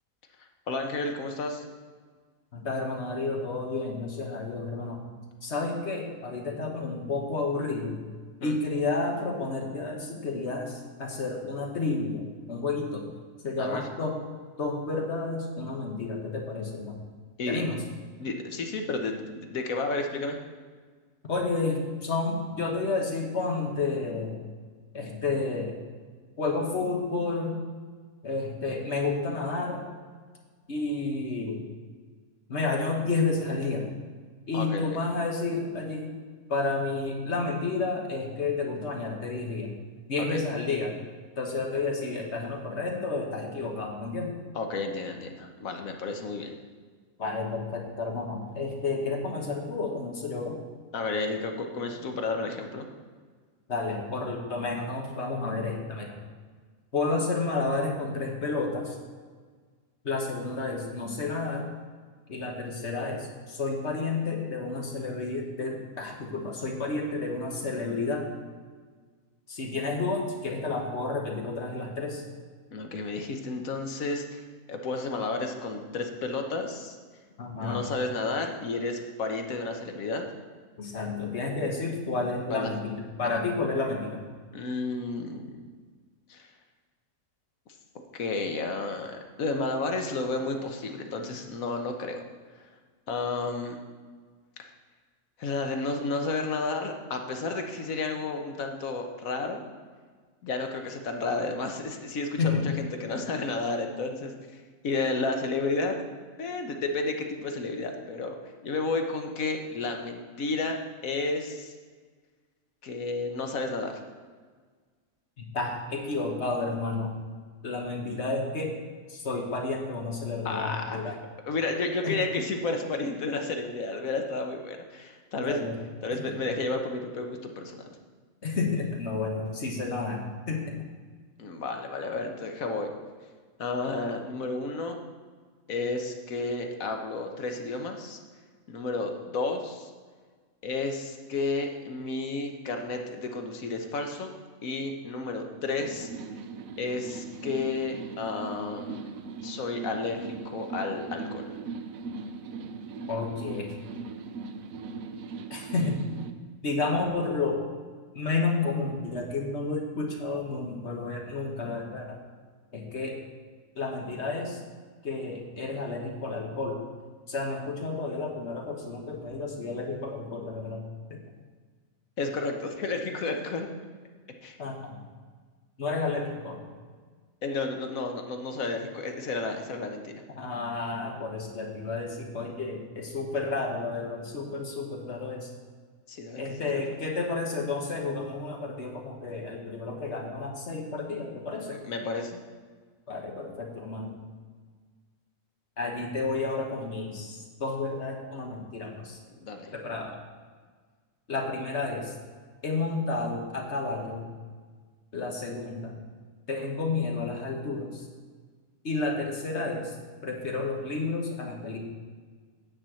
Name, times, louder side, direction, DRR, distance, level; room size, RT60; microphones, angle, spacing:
voice 1, 0.4-1.6 8.4-8.5 13.6-13.8 17.4-17.6 18.2-20.4 34.5-35.0 44.5-46.5 50.9-52.9 72.7-77.0 77.6-80.3 82.5-82.7 83.3-83.4 84.5-85.6 86.3-86.5 88.1-92.2 93.1-93.8 95.4-99.6 100.4-106.0 106.4-108.4 108.6-111.7 112.8-114.0 120.4-121.2 121.5-125.6 126.0-127.9 131.4-132.9 133.6-135.0 135.7-138.2 138.7-139.9 140.6-144.3 144.6-146.1 146.8-149.1 149.4-151.4 172.2-173.7 174.4-174.6 177.4-180.1 186.1-186.8 191.9-192.4 199.4-199.7, left 3 dB, 80° left, 4 dB, 1.4 m, -32 dB
voice 2, 2.5-5.0 5.4-8.0 8.4-12.2 12.5-13.0 13.4-14.2 14.6-17.0 17.5-17.8 21.2-24.4 24.9-25.8 26.4-27.6 28.2-29.8 30.7-31.6 32.5-33.9 34.5-36.1 36.5-39.7 40.1-41.0 41.4-44.3 47.2-50.6 53.7-56.2 56.9-59.0 60.0-61.7 62.3-68.3 69.5-72.2 77.4-77.9 80.8-84.3 102.4-102.7 115.4-117.1 117.6-118.7 119.1-121.1 122.0-122.1 125.4-125.8 126.1-126.4 128.4-130.8 153.1-153.7 155.5-156.0 156.6-157.6 158.1-162.2 162.7-163.2 163.7-164.6 165.0-166.8 167.3-170.8 174.6-175.1 175.8-176.6 180.3-185.5 186.4-191.8 193.1-194.2 195.8-199.2 199.7-200.2 201.3-202.1 202.6-204.2 205.1-205.9 206.5-208.1 208.8-210.0 210.2-211.8, left 3 dB, 55° left, 1 dB, 1.6 m, -31 dB
sound 1, 145.8-156.3, right 4 dB, 80° right, 1.1 m, -39 dB
9.5 x 4.3 x 7.6 m, 1.5 s
omnidirectional pair, 1.4 m